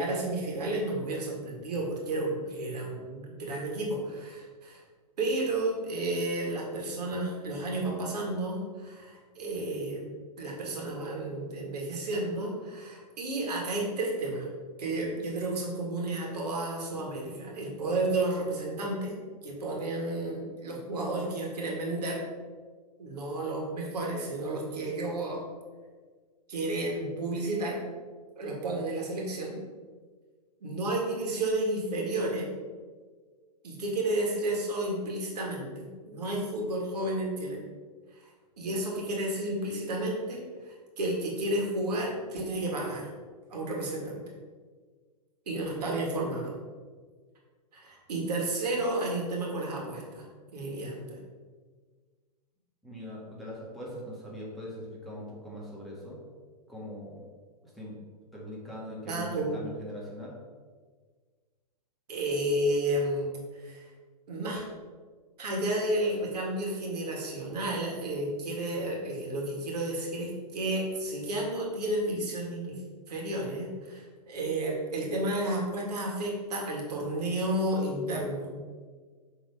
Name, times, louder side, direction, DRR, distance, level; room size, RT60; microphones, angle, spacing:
voice 1, 0.0-4.8 5.2-10.0 10.4-14.5 14.8-19.1 19.4-22.2 23.0-25.4 26.5-27.8 28.4-29.5 30.6-32.5 33.6-37.6 38.1-38.3 38.6-43.1 43.5-44.2 45.5-46.6 47.7-50.3 50.5-51.2 59.1-59.5 62.1-63.9 64.3-64.6 65.4-72.8 73.1-78.5, right 1 dB, 70° right, -1 dB, 2.1 m, -32 dB
voice 2, 52.8-56.2 56.7-57.2 57.6-58.0 58.3-60.4, left 1 dB, ahead, -6 dB, 1.7 m, -41 dB
7.1 x 3.7 x 4.9 m, 1.5 s
hypercardioid pair, 120°, 21 cm